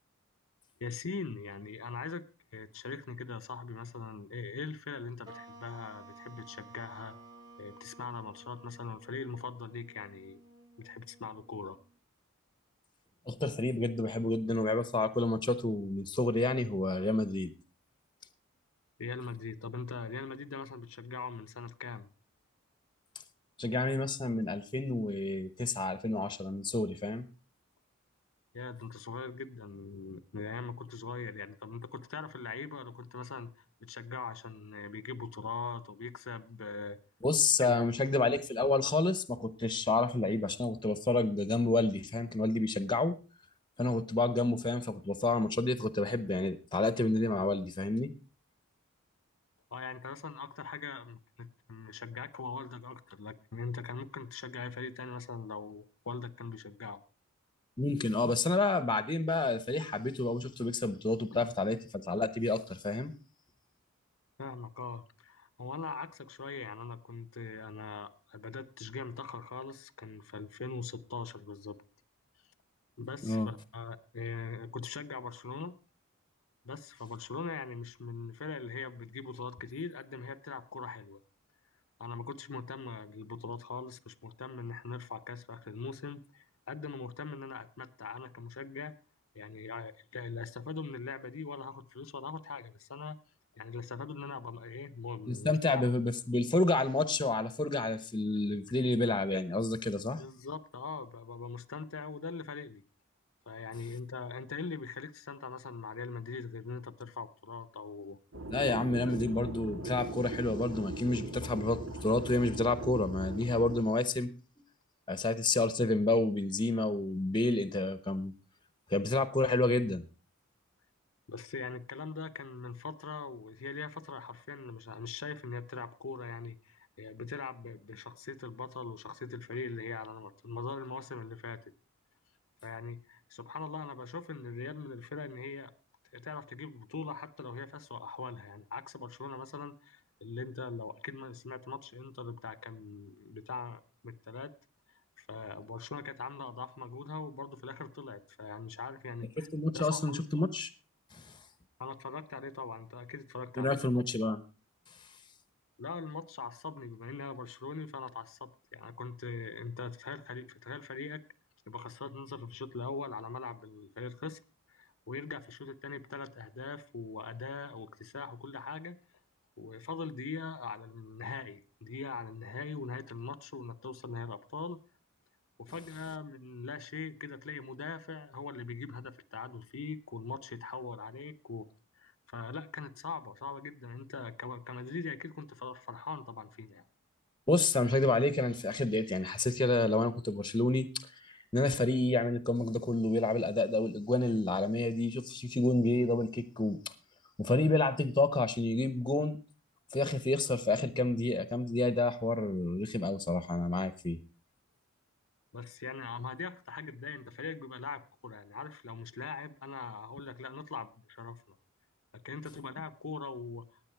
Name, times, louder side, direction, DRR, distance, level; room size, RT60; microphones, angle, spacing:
voice 1, 0.8-2.3 2.5-7.2 7.6-10.4 10.8-11.8 19.0-22.1 28.5-33.5 33.8-37.0 37.6-37.9 49.7-57.0 58.2-58.3 61.3-61.4 64.4-71.8 73.0-75.8 76.6-81.2 82.0-88.9 89.3-93.2 93.5-95.9 100.1-102.8 103.5-108.2 108.7-108.8 109.0-109.2 121.3-131.6 132.6-135.7 136.1-144.5 145.2-149.5 149.7-150.2 151.8-153.8 155.8-161.2 161.7-164.4 164.7-169.0 169.6-174.8 175.6-181.7 182.0-186.8 205.5-211.6 212.1-213.7, left 5 dB, 75° left, 14 dB, 0.8 m, -41 dB
sound 1, 5.2-11.9, right 3 dB, 20° right, 1.5 m, -54 dB
voice 2, 13.3-17.5 23.6-27.3 37.2-43.2 43.8-48.1 57.8-63.1 73.2-73.5 95.3-100.2 108.5-114.3 115.1-118.3 118.9-120.0 149.4-150.7 153.6-154.4 187.5-190.9 191.3-196.8 197.4-199.4 199.9-204.2, left 2 dB, 20° left, 13 dB, 0.9 m, -29 dB
sound 2, 108.3-113.8, right 2 dB, 80° right, 2.2 m, -40 dB
16.5 x 9.5 x 4.5 m, 0.33 s
head